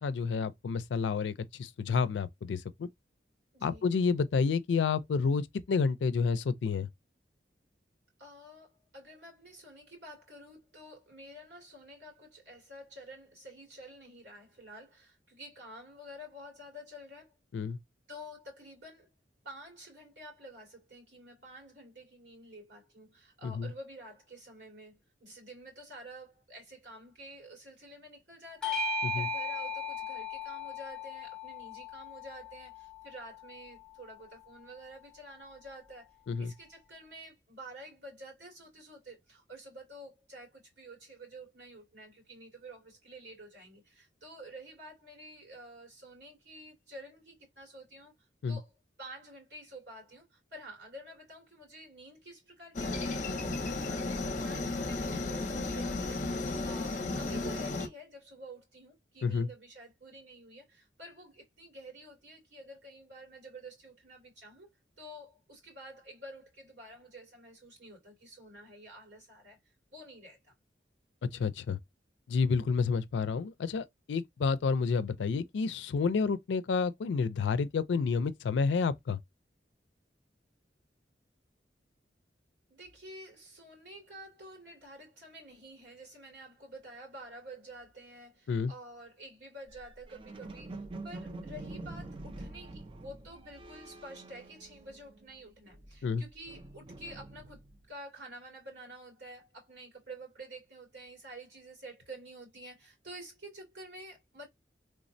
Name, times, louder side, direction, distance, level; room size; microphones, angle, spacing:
voice 1, 0.0-2.9 3.6-6.9 17.5-17.8 23.4-23.7 29.0-29.3 36.3-36.5 48.4-48.6 59.2-59.5 71.2-71.8 72.3-79.2 88.5-88.7 96.0-96.2, left 5 dB, 90° left, 0.4 m, -30 dB
voice 2, 3.5-3.9 8.2-17.4 18.1-19.1 19.4-64.7 65.0-70.5 82.7-97.6 97.9-104.5, right 1 dB, 85° right, 2.2 m, -50 dB
Bell / Doorbell, 28.6-33.5, left 2 dB, 5° left, 0.8 m, -37 dB
Aircraft, 52.7-57.9, left 2 dB, 45° left, 0.6 m, -34 dB
sound 1, 89.7-95.3 95.6-97.8, right 2 dB, 30° right, 0.4 m, -46 dB
3.3 x 2.1 x 2.5 m
head